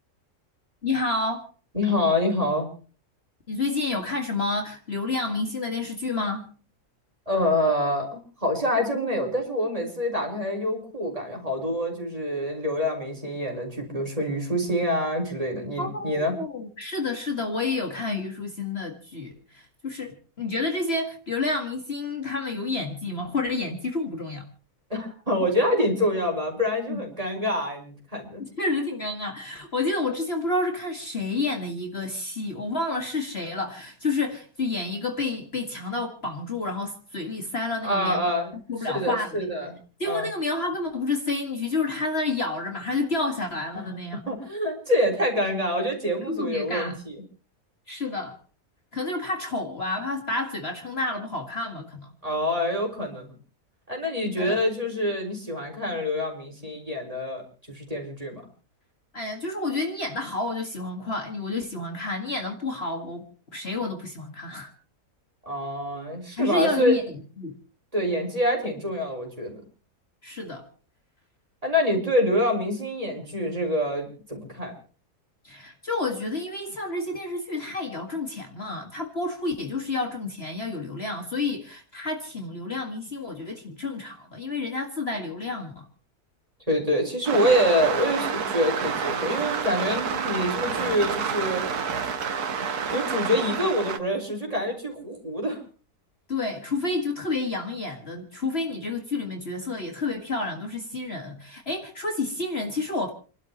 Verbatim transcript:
你好，你好，你好。你最近有看什么流量明星的电视剧吗？呃，好像还真没有，但是我每次一打开优酷，感觉好多就是流量明星演的剧，比如说虞书欣啊之类的。你你呢？哦，是的，是的，我也有看虞书欣的剧。就是你觉得这些流量明星他们有演技吗？或者演技重不重要？我觉得还挺重要吧，不然就很尴尬，你看着。确实挺尴尬。我记得我之前不知道是看谁演的一个戏，我忘了是谁了，就是就演一个被被强盗绑住，然后嘴里塞了那啊个棉花，啊，说不了是的，话的那个。是的，结果那个啊，棉花根本不是塞进去，就是他在那儿咬着，马上就掉下来了的那样。这也太尴尬，我觉得节目特组有问别尬。题。是的，可能就是怕丑吧，怕把嘴巴撑大了不好看吧，可能。哦，也有可能。哎，那你觉得就是你喜欢看流量明星演的就是电视剧吗？哎呀，就是我觉得你演的好，我就喜欢看，你我就喜欢看；你演的不好，我谁我都不喜欢看，哦，是吧？还是要有所以演技。对演技还挺重要的，我觉得。是的，哎，那你对流量明星演剧这个怎么看？就我觉得，因为像这些电视剧，它也要挣钱嘛，它播出也就是要挣钱，要有流量，所以它请流量明星，我觉得挺正常的，因为人家自带流量嘛。对对，其实我也我也是觉得可以接受，因为感觉你这个剧就是有主角一个我都不认识，就感觉剧糊糊的。对，除非就特别养眼的，除非你这个剧里面角色也特别漂亮，都是新人。哎，说起新人，其实我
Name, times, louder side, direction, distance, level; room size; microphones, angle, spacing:
voice 1, 0.8-1.5 3.5-6.5 15.8-24.5 26.9-27.0 28.4-38.3 38.7-39.5 40.0-44.2 46.3-47.0 47.9-48.4 48.9-52.1 54.4-54.6 59.1-64.7 66.3-67.0 67.4-67.5 70.2-70.7 75.4-85.9 96.3-103.1, left 3 dB, 40° left, 2.1 m, -30 dB
voice 2, 1.7-2.7 7.3-16.3 24.9-28.4 37.8-38.6 38.9-39.7 40.1-40.3 43.7-43.9 44.2-47.2 52.2-53.3 53.9-58.4 65.5-67.0 67.9-69.6 71.6-74.7 86.7-91.6 92.5-95.6, left 1 dB, 25° right, 5.3 m, -26 dB
sound 1, 87.3-94.0, right 6 dB, 85° right, 1.8 m, -29 dB
29.5 x 12.0 x 3.0 m
omnidirectional pair, 1.6 m